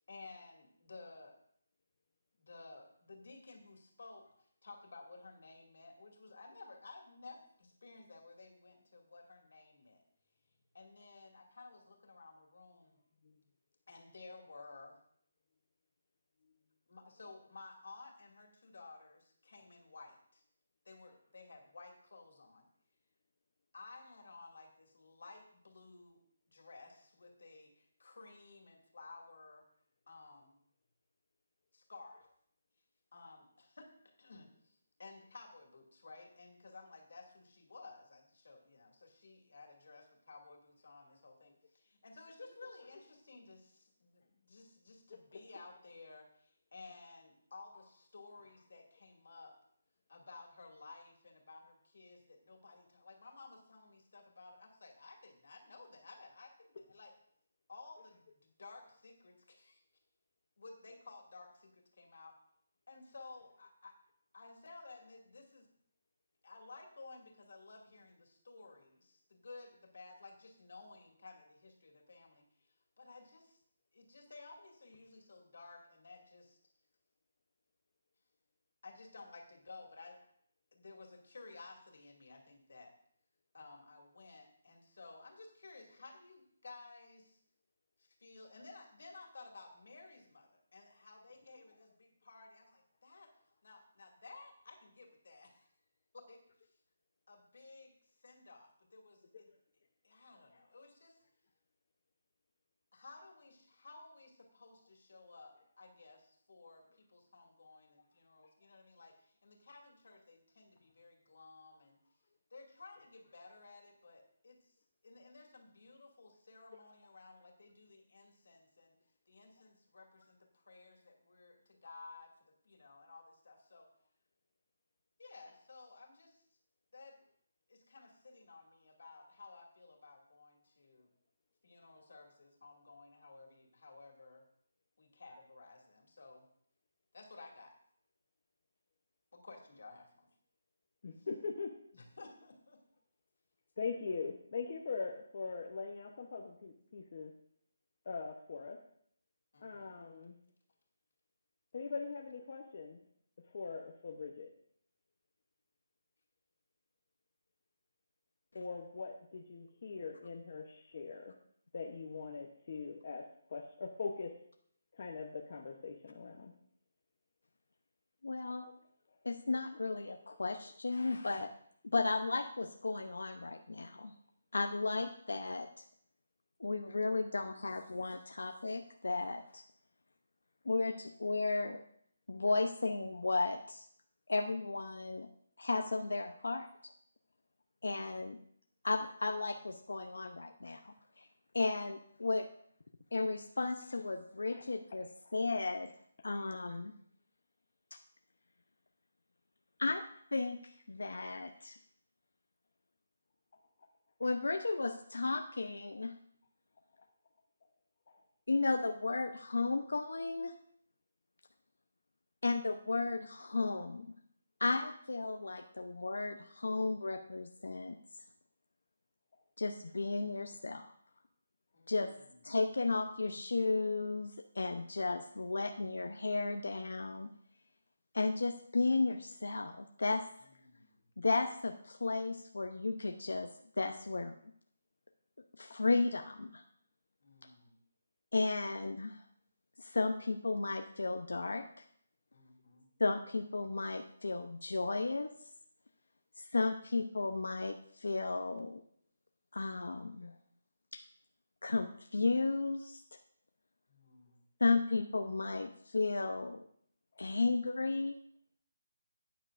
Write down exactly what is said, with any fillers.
And the the the deacon who spoke talked about what her name meant, which was I never I've never experienced that where they went to what her name meant. And then I kind of was looking around the room, and there were my, so my aunt and her two daughters came in white. They were they had white clothes on. I had on like this light blue dress with a cream and flower um, scarf. Um, and cowboy boots, right? And because I'm like, that's who she was. I showed, you know, so she had a dress with cowboy boots on, this whole thing. And so it's just really interesting to just just to be out there and all the stories that came up about her life and about her kids that nobody talked. Like my mom was telling me stuff about it. I was like, I did not know that. I, I didn't like all the dark secrets. What they call dark secrets came out. And so I, I, I say all that, and this is, I like going because I love hearing the stories, the good, the bad, like just knowing kind of the history of the family. But I just, it just, they always are usually so dark, and that just, I just don't like to go. But I, there was a curiosity in me, I think, that um, I went. And so I'm just curious, how do you guys feel? And then I, then I thought about Mary's mother and how they gave her this big party. I was like, that, now, now that, I can get with that. Like a big send-off. But there was, it, it, I don't know. It was just, how do we, how are we supposed to show up, I guess, for people's homegoing and funerals? You know what I mean? Like in the Catholic Church, they tend to be very glum, and they're trying to get better at it, but it's, and, and there's some beautiful ceremony around it. Like they do the incense, and the incense represent the prayers that we're to God for the, you know, and all this stuff. So yeah, so I'm just, that is kind of sitting on me about how I feel about going to funeral services, homegoing, however you, however we categorize them. So that's what I got. What questions y'all have for me? Thank you. Thank you for, for laying out some puzzle pieces uh, for us. Um, anybody have any questions for for Bridget? Or what did you hear in her share that you wanted to ask questions or focus kind of the conversation around? Well, it's not really a question, but but I like what's going on right now. I like that we really don't have one topic, that we're we're voicing what everyone has on their heart. And I, I like what's going on right now. And what, in response to what Bridget just said, um, I think that when Bridget was talking, you know, the word homegoing and the word home, I feel like the word home represents just being yourself, just taking off your shoes and just letting your hair down and just being yourself. That's that's a place where you could just, that's where freedom. And some people might feel dark. Some people might feel joyous. Some people might feel um, confused. Some people might feel angry.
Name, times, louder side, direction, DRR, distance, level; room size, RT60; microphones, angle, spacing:
voice 1, 0.1-1.4 2.4-4.3 4.6-10.0 10.7-13.0 13.9-15.0 16.9-20.4 20.8-22.7 23.7-26.2 26.5-29.6 30.1-30.6 31.7-32.3 33.1-33.9 34.2-49.6 50.1-57.1 57.7-59.8 60.6-62.3 62.9-64.0 64.3-65.7 66.4-73.6 73.9-76.6 78.8-80.2 80.7-82.9 83.5-87.4 88.0-93.3 93.6-95.7 96.1-96.4 97.3-99.5 100.0-101.2 102.9-112.0 112.5-114.8 115.0-119.0 119.3-123.9 125.2-126.4 126.9-127.2 127.7-131.1 131.6-134.4 135.0-136.5 137.1-137.7 139.3-140.3 141.2-141.3 141.9-142.9 149.5-149.9 221.7-222.6 230.4-231.1 237.2-237.8 242.3-242.9 253.9-254.4, left 3 dB, 55° left, 1 dB, 2.3 m, -55 dB
voice 2, 141.0-141.8 143.8-147.3 148.1-148.8 149.6-150.4 151.7-153.0 153.5-154.5 158.5-161.3 161.7-164.4 164.9-166.5 168.5-168.6 194.5-194.7 208.1-208.2 257.1-257.2, left 4 dB, 35° left, 1 dB, 0.8 m, -41 dB
voice 3, 168.2-168.7 169.2-171.5 171.8-174.1 174.5-175.7 176.6-179.6 180.6-181.8 182.3-183.9 184.3-185.3 185.6-186.9 187.8-188.4 188.8-191.3 191.5-192.5 193.1-195.9 196.2-196.9 199.8-200.0 200.3-200.6 200.9-201.8 204.2-206.1 208.5-210.5 212.4-214.1 214.6-218.0 219.6-220.9 221.9-222.1 222.4-227.3 228.1-230.2 231.2-233.5 233.8-234.3 235.6-236.6 238.3-239.2 239.8-241.8 243.0-245.3 246.4-248.8 249.5-250.3 250.9-251.0 251.6-253.0 254.6-256.7 257.2-258.1, left 3 dB, 85° left, 6 dB, 0.7 m, -34 dB
15.0 x 9.0 x 2.5 m, 0.63 s
hypercardioid pair, 180°, 0 cm